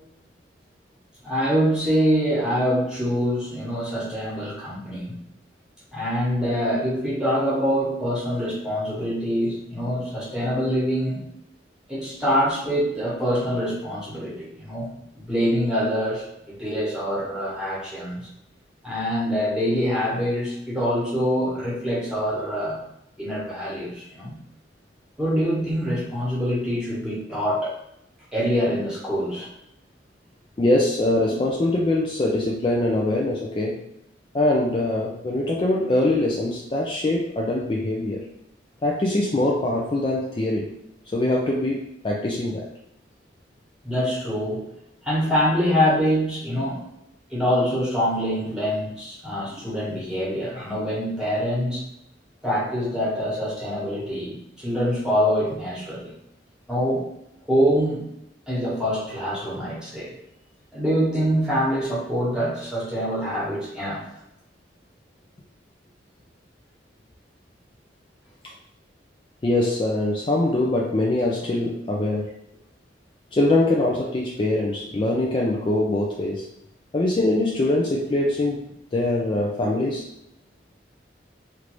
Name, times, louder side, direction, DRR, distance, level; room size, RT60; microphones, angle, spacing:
voice 1, 1.2-5.1 5.9-11.2 11.9-14.9 15.1-18.3 18.8-22.8 23.2-24.4 25.2-27.7 28.3-29.5 43.8-44.6 45.0-46.8 47.3-51.9 52.4-56.1 56.7-57.0 57.5-58.0 58.5-60.1 60.7-64.0, equal, 5° right, -8 dB, 1.2 m, -25 dB
voice 2, 30.6-33.8 34.3-38.3 38.8-40.7 41.1-42.7 68.4-68.5 69.4-72.3 73.3-76.5 76.9-80.1, left 1 dB, 30° left, -2 dB, 0.3 m, -23 dB
3.2 x 2.5 x 3.0 m, 0.82 s
head